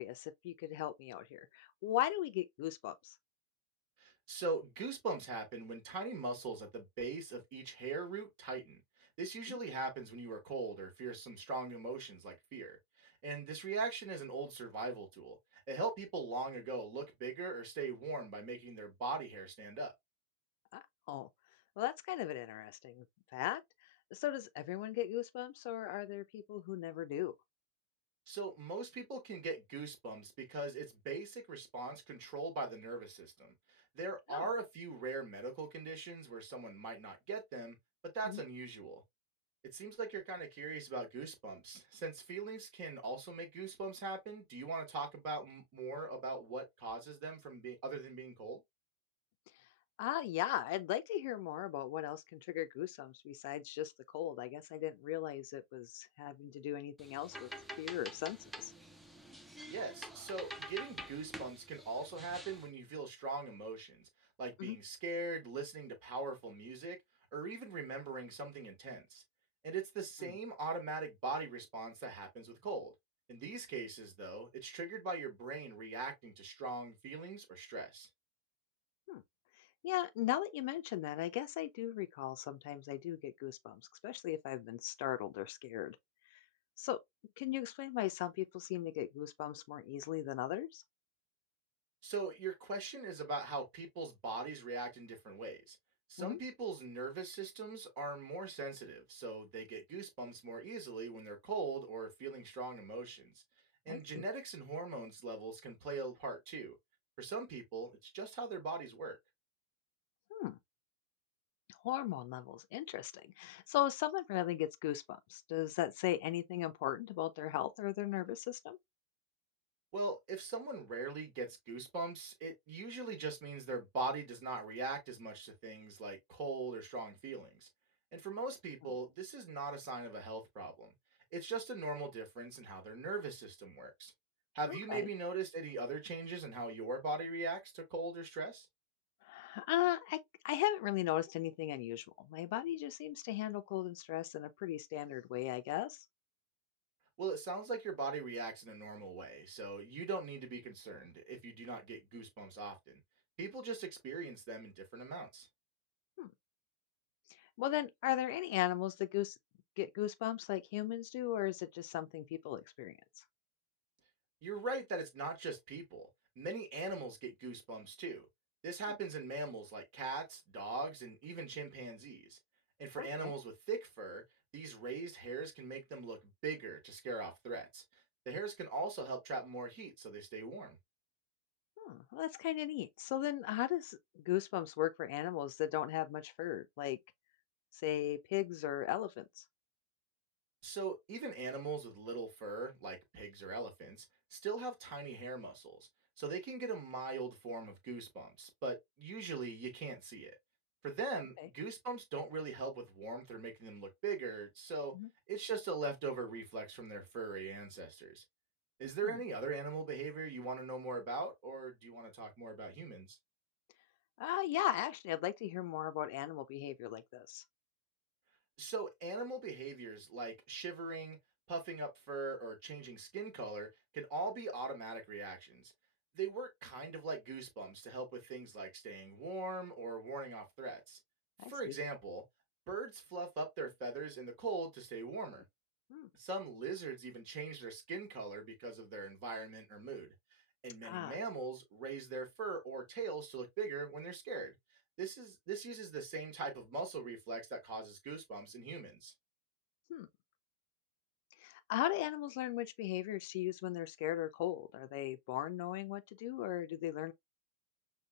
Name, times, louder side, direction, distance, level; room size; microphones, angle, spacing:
voice 1, 0.0-3.1 9.5-9.6 20.7-21.3 21.8-23.1 23.3-23.6 24.1-27.3 34.3-34.5 38.2-38.4 50.0-57.5 57.8-58.7 64.6-64.8 70.2-70.4 79.1-79.2 79.6-86.0 86.3-86.4 86.8-87.0 87.4-90.8 96.2-96.4 103.9-104.2 110.3-110.6 111.7-118.8 134.7-135.1 139.2-146.0 156.2-156.3 157.6-159.4 159.8-163.0 173.0-173.3 181.8-187.0 187.8-189.4 201.4-201.5 204.9-205.1 209.0-209.2 214.2-217.4 231.4-231.8 235.9-236.1 240.8-241.1 249.9-250.1 251.4-257.1, left 14 dB, 55° left, 0.5 m, -37 dB
voice 2, 4.0-19.9 28.3-37.8 38.0-39.0 39.7-48.6 59.7-64.1 64.4-67.0 67.3-69.2 69.6-72.9 73.3-78.1 92.0-95.8 96.1-103.3 103.8-106.8 107.2-109.2 119.9-127.7 128.1-130.9 131.3-134.1 134.5-138.7 147.2-153.0 153.4-155.5 164.4-166.1 166.4-168.3 168.6-172.4 172.8-174.2 174.5-177.8 178.3-180.8 190.6-194.1 194.3-195.9 196.2-200.3 200.8-204.9 205.3-208.2 208.8-213.2 218.6-221.2 221.5-223.7 223.9-225.7 226.1-231.0 231.4-232.2 232.7-235.4 236.1-240.1 240.6-244.5 245.0-249.1, right 3 dB, 45° right, 1.3 m, -41 dB
sound 1, 57.0-62.7, equal, 5° right, 0.6 m, -49 dB
6.3 x 2.1 x 2.3 m
figure-of-eight pair, 90°, 0 cm